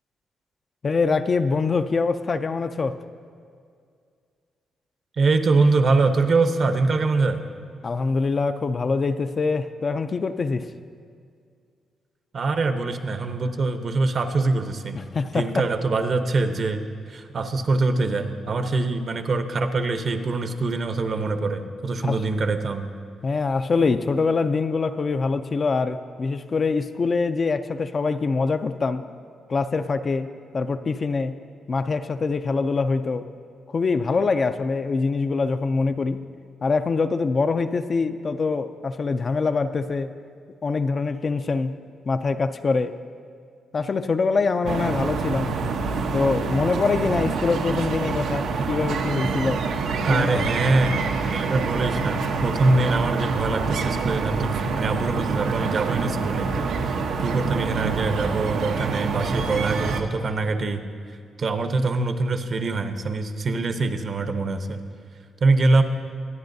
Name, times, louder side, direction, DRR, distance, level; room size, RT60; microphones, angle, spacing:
voice 1, 0.8-3.0 7.8-10.7 15.0-15.7 22.0-22.2 23.2-29.1 29.5-31.4 31.7-33.3 33.7-36.3 36.6-40.2 40.6-43.0 43.7-45.6 46.1-49.7 50.1-50.5, left 4 dB, 35° left, 9 dB, 0.4 m, -24 dB
voice 2, 5.2-7.4 12.3-15.0 15.3-22.9 44.6-44.9 50.0-60.8 61.4-64.8 65.4-65.8, right 3 dB, 45° right, 7 dB, 0.8 m, -24 dB
sound 1, 44.7-60.0, right 4 dB, 85° right, 0.9 m, -26 dB
23.5 x 10.0 x 2.7 m, 2.2 s
cardioid pair, 115°, 0 cm